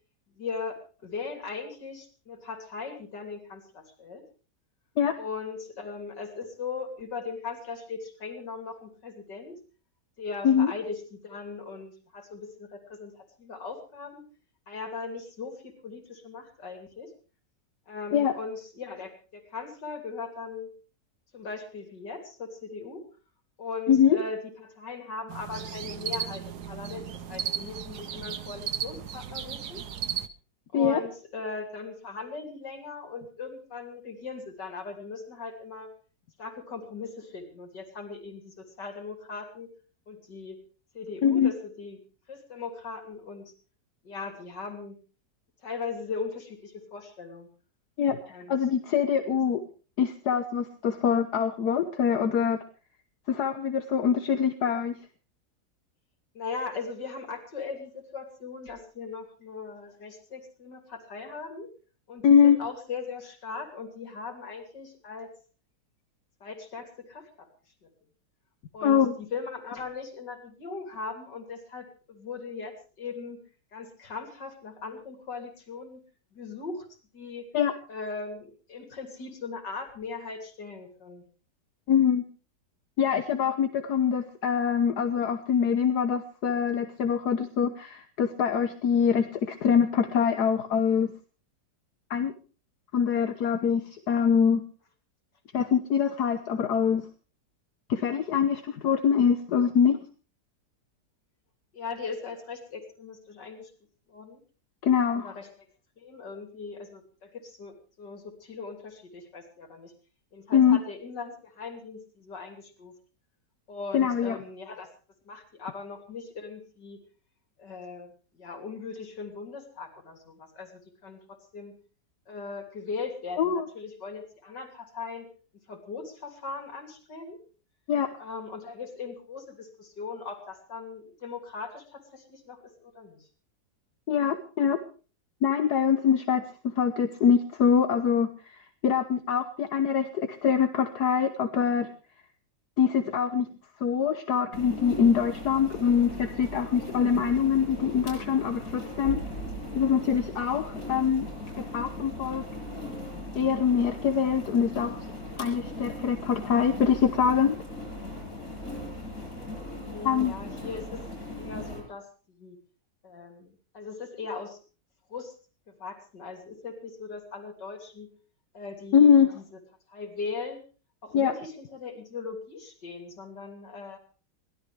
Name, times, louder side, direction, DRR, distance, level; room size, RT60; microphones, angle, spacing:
voice 1, 0.4-0.8 1.0-4.2 5.2-9.6 10.2-14.3 14.7-17.1 17.9-20.7 21.3-23.1 23.6-29.8 30.7-35.9 36.4-39.7 40.1-40.6 40.9-42.0 42.3-43.5 44.0-45.0 45.6-47.5 48.2-48.6 56.3-61.7 62.1-65.3 66.4-67.5 67.8-67.9 68.7-73.4 73.7-76.0 76.3-76.9 77.1-77.5 77.9-81.2 101.7-103.7 104.1-104.4 105.2-105.5 106.0-109.9 110.3-112.9 113.7-114.9 115.3-117.0 117.6-121.7 122.3-125.3 125.7-127.4 128.2-133.3 159.8-161.0 161.4-162.6 163.0-164.6 165.1-165.3 165.8-168.1 168.5-169.4 169.9-170.6 171.0-174.0, left 4 dB, 85° left, 5 dB, 3.7 m, -39 dB
voice 2, 23.9-24.2 30.7-31.0 41.2-41.5 48.0-49.6 50.0-52.6 53.3-54.9 62.2-62.6 68.8-69.1 77.5-77.7 81.9-82.2 83.0-91.1 92.1-92.3 92.9-94.6 95.5-97.0 97.9-100.0 104.8-105.3 110.5-110.8 113.9-114.4 123.4-123.6 127.9-128.1 134.1-134.8 135.4-138.3 138.8-141.9 142.8-143.5 143.8-149.2 149.8-151.3 151.6-152.4 153.4-155.0 155.4-157.6 160.1-160.3 168.9-169.3 171.1-171.3, left 7 dB, 70° left, 8 dB, 1.6 m, -24 dB
sound 1, 25.3-30.3, right 9 dB, 70° right, 1.6 m, -35 dB
sound 2, 144.5-161.8, left 1 dB, 50° left, 7.9 m, -38 dB
23.0 x 16.5 x 3.4 m, 0.37 s
omnidirectional pair, 1.8 m